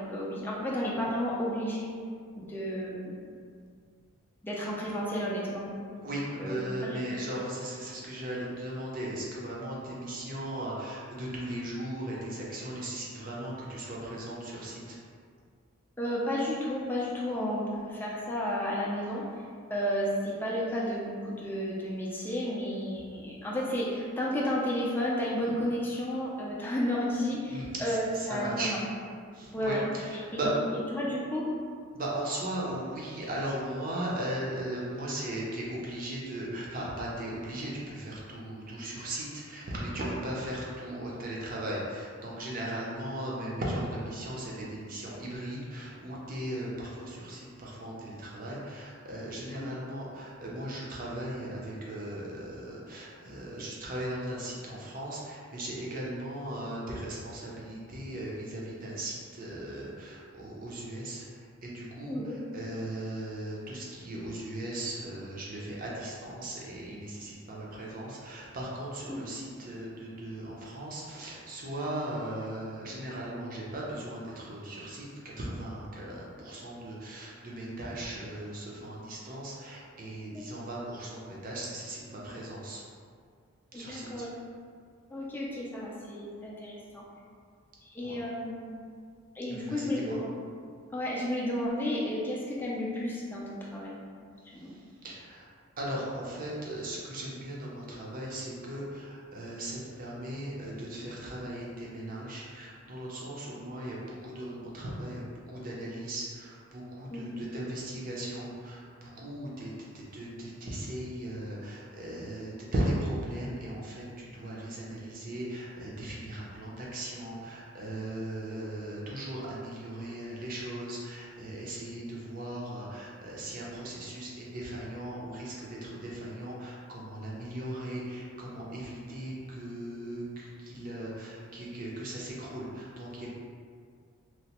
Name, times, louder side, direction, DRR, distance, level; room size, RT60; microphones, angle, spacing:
voice 1, 0.0-1.9 2.4-3.2 4.4-5.7 6.4-7.0 16.0-19.2 19.7-28.8 29.5-29.8 30.3-31.5 49.5-49.7 62.1-62.4 69.1-69.2 80.3-80.4 83.7-84.3 85.1-87.0 87.8-88.8 89.4-90.1 90.9-93.9 94.5-94.7 107.1-107.3, equal, 10° left, -5 dB, 0.3 m, -32 dB
voice 2, 6.0-15.0 22.2-22.3 27.5-28.8 29.3-30.5 31.9-82.8 83.7-84.3 88.0-88.2 89.5-90.2 94.5-95.5 95.8-133.3, right 1 dB, 40° right, -5 dB, 0.5 m, -37 dB
3.0 x 2.1 x 2.8 m, 2.1 s
head